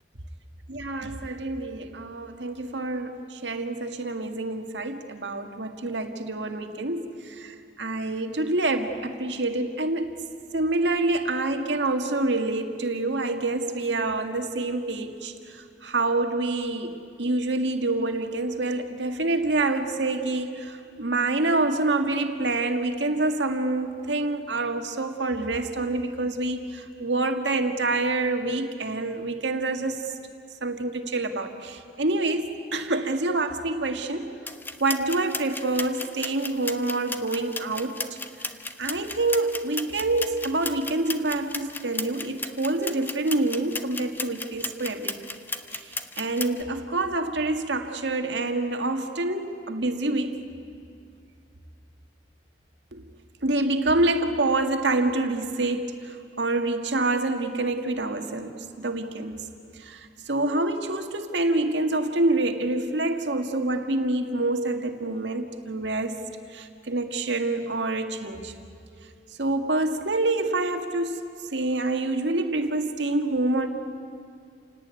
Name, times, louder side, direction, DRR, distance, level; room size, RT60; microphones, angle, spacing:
voice 1, 0.7-10.2 10.5-30.1 30.6-34.3 34.8-38.0 38.8-45.3 45.7-45.9 46.2-50.4 52.9-53.1 53.4-59.4 59.7-66.2 66.5-68.6 69.4-71.2 71.5-73.7, right 2 dB, 75° right, 6 dB, 1.8 m, -27 dB
Toaster oven ticking timer and bell, 34.5-46.6, left 3 dB, 10° left, 1.0 m, -35 dB
29.0 x 18.0 x 9.7 m, 2.4 s
head